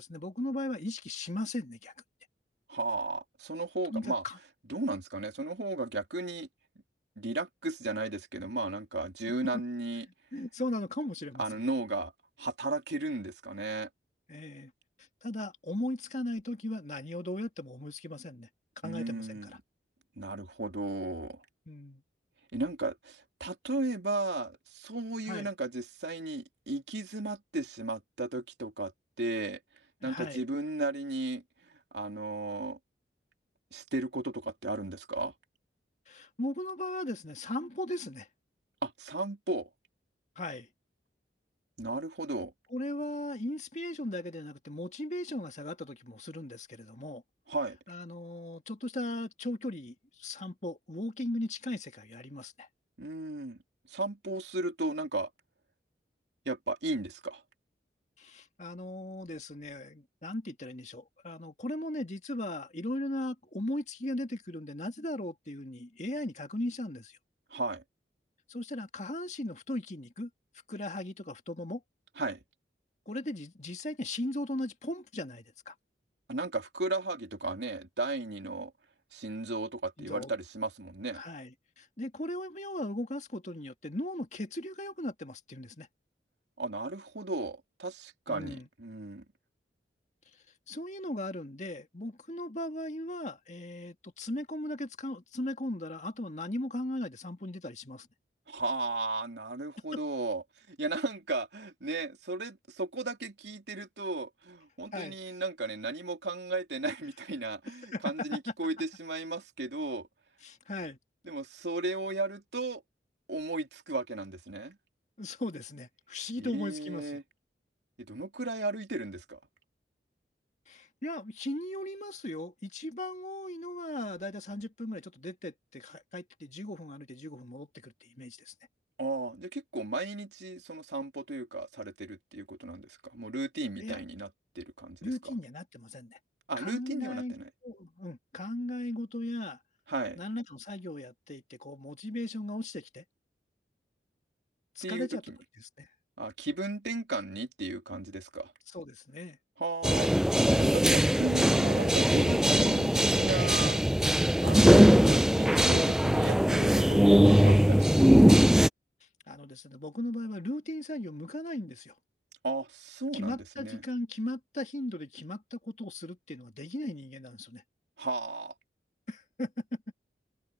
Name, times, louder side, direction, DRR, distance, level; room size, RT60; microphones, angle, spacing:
voice 1, 0.0-1.9 3.9-4.4 9.5-9.6 10.3-11.4 14.3-14.7 15.2-18.5 18.8-19.5 21.7-22.0 25.3-25.5 30.0-30.4 36.1-38.3 40.4-40.7 42.7-47.2 47.9-52.7 58.2-67.2 68.5-70.3 70.7-71.8 73.1-75.8 80.0-80.3 81.2-85.9 88.3-88.7 90.7-98.1 104.9-105.3 107.9-108.0 110.4-111.0 115.2-117.2 120.7-128.5 133.8-134.0 135.0-136.2 136.6-137.3 137.6-139.6 140.2-143.0 144.8-145.2 145.6-145.9 148.7-149.4 159.3-161.9 163.1-167.6 169.1-169.9, left 1 dB, 40° left, 2.1 m, -38 dB
voice 2, 2.7-4.2 4.7-6.5 7.2-10.0 10.3-10.5 11.4-12.1 12.4-13.9 18.8-19.5 20.2-21.4 22.5-28.9 29.2-29.6 30.0-32.8 33.7-35.3 38.8-39.7 41.8-42.5 47.5-47.8 53.0-53.6 53.9-55.3 56.4-57.4 67.5-67.8 72.2-72.4 76.3-78.7 79.1-81.2 86.6-89.2 98.5-100.4 100.7-110.1 111.2-112.8 113.3-114.8 116.4-117.2 118.0-119.4 129.0-134.3 134.5-135.3 136.5-137.5 139.9-140.2 144.8-145.4 146.2-148.5 149.6-150.1 150.5-154.1 154.4-157.0 157.2-158.4 162.4-163.8 168.0-168.5, right 2 dB, 80° right, 3.0 m, -35 dB
sound 1, 149.8-158.7, equal, 5° right, 0.3 m, -21 dB
open air
head